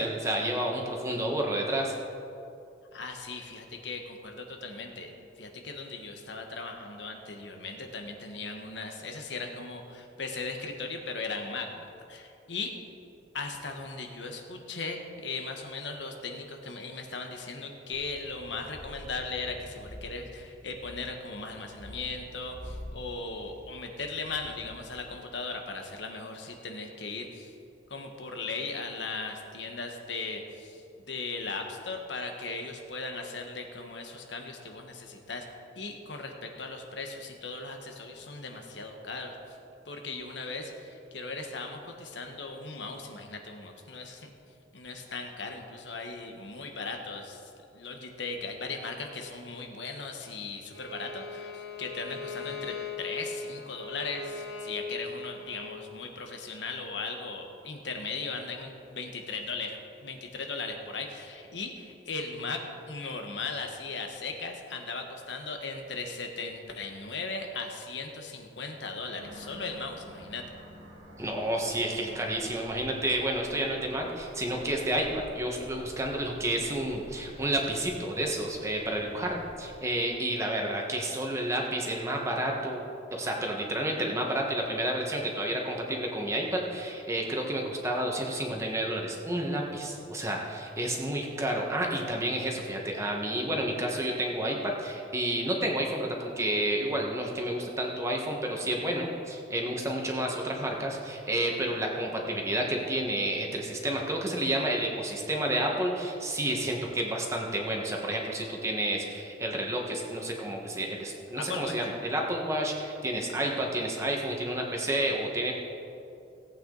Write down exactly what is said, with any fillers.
O sea, lleva un profundo ahorro detrás. Ah, sí, fíjate que concuerdo totalmente. Fíjate que donde yo estaba trabajando anteriormente también tenían unas, esas sí eran como P C de escritorio, pero eran Mac, ¿verdad? Y hasta donde yo escuché, eh, más o menos los técnicos que me, me estaban diciendo que lo más recomendable era que si vos querés eh, poner como más almacenamiento o, o meterle mano, digamos, a la computadora para hacerla mejor, sí tenés que ir como por ley a las tiendas de, de la App Store para que ellos puedan hacerle como esos cambios que vos necesitas. Y con respecto a los precios y todos los accesorios son demasiado caros, porque yo una vez, quiero ver, estábamos cotizando un mouse. Imagínate, un mouse no es, no es tan caro, incluso hay muy baratos, Logitech, hay varias marcas que son muy buenos y súper baratos, que te andan costando entre tres, cinco dólares. Si ya quieres uno, digamos, muy profesional o algo intermedio, andan veintitrés dólares por ahí. Y el Mac normal, así a secas, andaba costando entre setenta y nueve a ciento cincuenta dólares, solo el mouse, imagínate. No, sí, es que es carísimo. Imagínate, bueno, esto ya no es de Mac, sino que es de iPad. Yo estuve buscando lo que es un, un lapicito de esos eh, para dibujar. Eh, y la verdad que solo el lápiz, el más barato, o sea, pero literalmente el más barato y la primera versión que todavía era compatible con mi iPad, eh, creo que me costaba doscientos cincuenta y nueve dólares. Un lápiz, o sea, es muy caro. Ah, y también es eso, fíjate, a mí, bueno, en mi caso yo tengo iPad y no tengo iPhone, ¿verdad? Porque igual no es que me guste tanto iPhone, pero sí es bueno. Eh, me gustan mucho más otras marcas, eh, pero la compatibilidad que tiene entre sistemas, creo que se le llama el ecosistema de Apple, sí siento que es bastante bueno. O sea, por ejemplo, si tú tienes el reloj, que es, no sé cómo se, el, no sé cómo se llama, el Apple Watch, tienes iPad, tienes iPhone, tienes una P C o tienes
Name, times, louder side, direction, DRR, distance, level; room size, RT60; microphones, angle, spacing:
voice 1, 0.0-1.9 71.2-82.8 83.1-115.5, right 1 dB, 15° right, 0 dB, 1.4 m, -30 dB
voice 2, 2.9-12.7 13.3-27.5 27.9-35.5 35.7-39.6 39.8-44.3 44.7-47.4 47.7-70.4 111.3-111.9, left 3 dB, 85° left, 3 dB, 1.3 m, -38 dB
Purr, 17.9-24.8, left 1 dB, 50° left, 1.6 m, -47 dB
Bowed string instrument, 50.7-55.7, left 4 dB, 65° left, 1.2 m, -39 dB
sound 1, 69.2-79.7, equal, 80° right, 2.4 m, -49 dB
17.5 x 8.6 x 4.0 m, 2.7 s
head